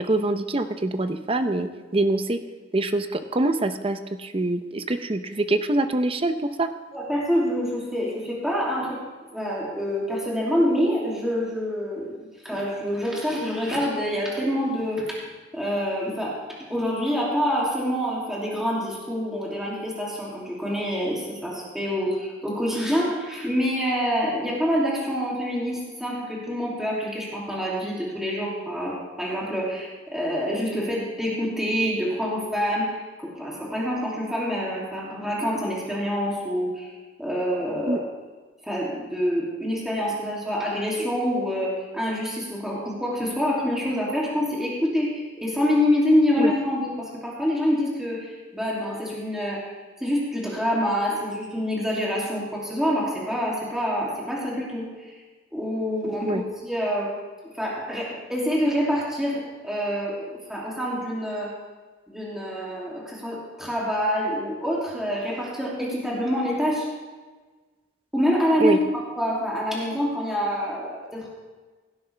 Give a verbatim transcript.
revendiquer en fait les droits des femmes et dénoncer les choses. Co comment ça se passe toi tu est-ce que tu tu fais quelque chose à ton échelle pour ça? Bah, perso, je je fais je fais pas un truc, enfin, heu, personnellement, mais je je enfin, je j'observe, je regarde, il y a tellement de, heu, enfin, aujourd'hui, il y a pas seulement, enfin, des grands discours ou des manifestations comme tu connais, ça ça se fait au au quotidien, mais heu, il y a pas mal d'actions féministes simples que tout le monde peut appliquer, je pense, dans la vie de tous les jours. Par par exemple, heu, juste le fait d'écouter, de croire aux femmes, que enfin, par exemple, quand une femme, heu, enfin, raconte son expérience ou heu, Mmh. enfin, de une expérience, que ça soit agression ou heu, injustice ou quoi ou quoi que ce soit, la première chose à faire, je pense, c'est écouter et sans minimiser ni Oui. remettre en doute. Parce que parfois les gens ils disent que, bah, non, c'est une, heu, c'est juste du drama, c'est juste une exagération ou quoi que ce soit, alors que c'est pas c'est pas c'est pas ça du tout. Ou on peut Ouais. aussi, heu, enfin, ré essayer de répartir, heu, enfin, au sein d'une, d'une, heu, que ce soit travail ou autre, heu, répartir équitablement les tâches. Ou même à la maison Oui. parfois, enfin à la maison quand il y a peut-être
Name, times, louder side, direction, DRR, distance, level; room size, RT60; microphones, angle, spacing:
voice 1, 0.0-2.4 2.7-6.3 6.6-6.7 37.9-38.0 46.4-46.5 56.3-56.4 68.6-68.8, right 2 dB, 30° right, 9 dB, 0.7 m, -24 dB
voice 2, 6.9-9.0 9.3-15.2 15.5-16.4 16.7-32.9 33.2-36.9 37.2-38.0 38.6-49.6 50.0-54.9 55.5-57.1 57.5-61.5 62.1-66.9 68.1-68.7 69.2-71.3, equal, 5° right, -6 dB, 2.7 m, -26 dB
17.0 x 12.0 x 3.4 m, 1.4 s
head